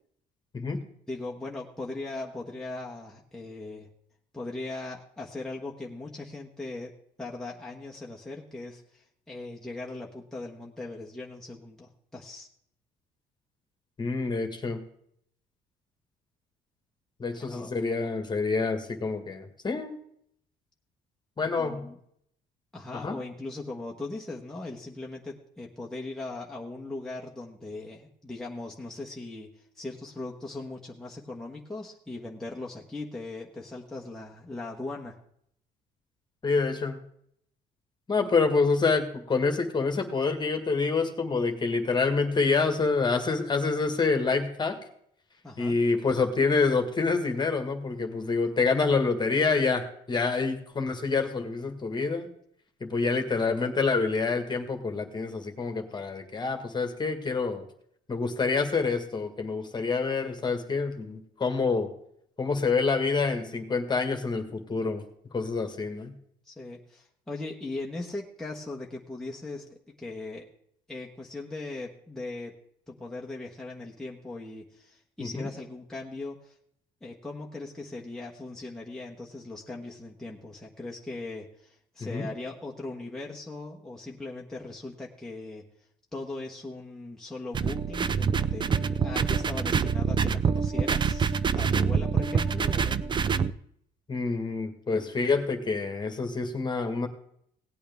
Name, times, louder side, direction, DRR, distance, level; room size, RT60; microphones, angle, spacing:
voice 1, 1.1-3.9 4.3-6.9 7.2-12.5 17.3-17.7 21.6-22.0 22.7-35.2 45.4-45.8 66.4-70.5 70.9-72.6 72.9-76.5 77.0-85.6 86.1-93.2, left 2 dB, 5° left, -3 dB, 1.3 m, -39 dB
voice 2, 14.0-14.8 17.2-20.0 21.4-21.8 22.9-23.2 36.4-37.0 38.1-44.8 45.6-52.3 52.8-57.6 58.1-61.9 62.4-65.0 65.3-66.1 75.2-75.5 82.0-82.3 94.1-97.1, left 4 dB, 25° left, 6 dB, 1.7 m, -27 dB
sound 1, 87.5-93.5, right 6 dB, 30° right, 0.4 m, -26 dB
17.5 x 8.6 x 3.5 m, 0.69 s
cardioid pair, 110°, 17 cm